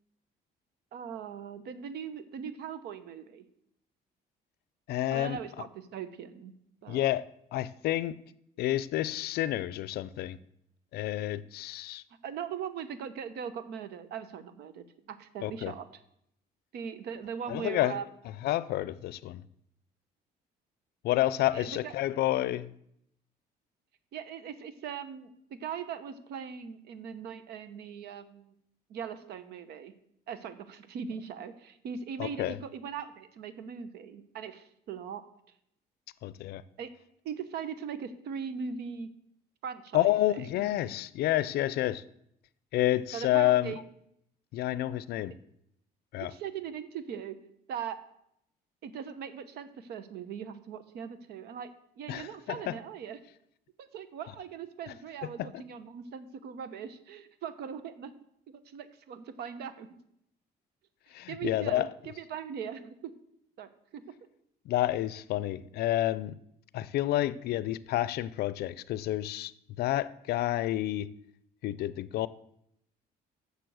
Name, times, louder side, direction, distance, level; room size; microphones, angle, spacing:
voice 1, 0.9-3.4 5.1-6.5 6.8-7.1 12.2-15.9 16.7-18.0 21.5-21.9 24.1-28.5 28.9-29.9 30.3-35.2 36.8-36.9 37.2-39.1 39.6-40.5 43.1-43.8 46.2-47.4 47.7-48.0 48.8-53.2 53.8-58.1 58.7-59.9 61.3-63.1 63.6-64.0, right 7 dB, 75° right, 0.9 m, -40 dB
voice 2, 4.9-5.4 6.9-7.2 7.5-8.2 8.6-10.4 10.9-12.0 15.4-15.7 17.5-18.0 18.4-19.4 21.0-22.7 32.2-32.6 36.2-36.6 39.9-42.0 42.7-43.7 44.5-45.3 46.1-46.3 52.1-52.7 55.4-55.6 61.1-61.9 64.7-66.3 66.7-69.5 69.8-71.1 71.6-72.3, left 14 dB, 70° left, 0.5 m, -29 dB
7.0 x 6.7 x 7.6 m
cardioid pair, 110°, 17 cm